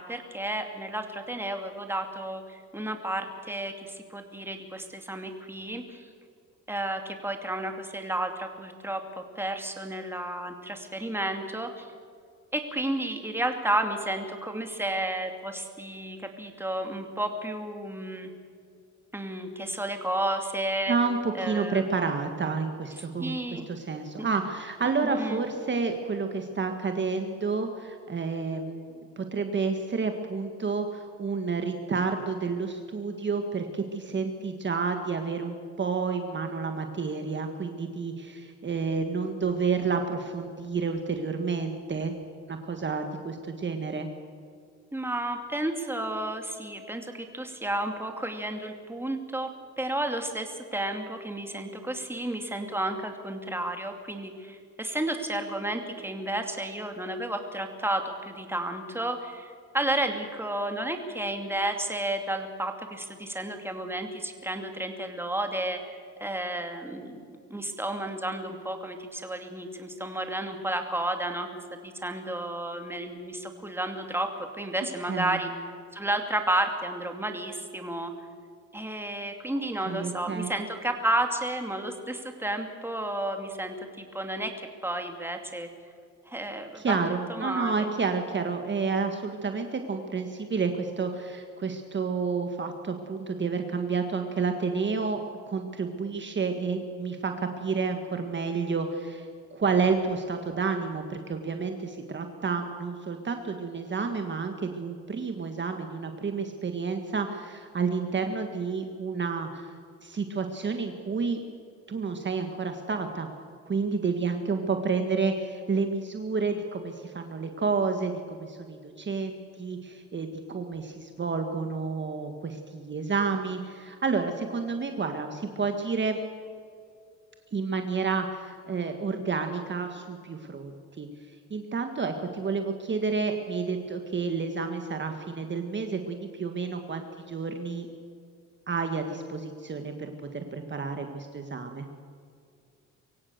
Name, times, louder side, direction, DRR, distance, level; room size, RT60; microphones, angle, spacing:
voice 1, 0.0-6.1 6.7-11.9 12.5-18.3 19.1-21.0 21.4-22.0 23.2-23.7 25.0-25.4 44.9-49.5 49.8-67.2 67.5-75.5 75.9-78.1 78.7-84.5 84.8-85.7 86.3-87.0 87.3-87.9, right 1 dB, 10° right, 5 dB, 2.7 m, -32 dB
voice 2, 20.9-42.1 42.5-44.1 75.1-75.4 79.9-80.5 86.7-109.7 110.0-111.4 111.9-113.3 113.6-126.2 127.5-131.1 131.5-137.9 138.7-141.9, right 4 dB, 40° right, 5 dB, 1.7 m, -30 dB
24.5 x 16.0 x 6.7 m, 2.2 s
cardioid pair, 90°, 30 cm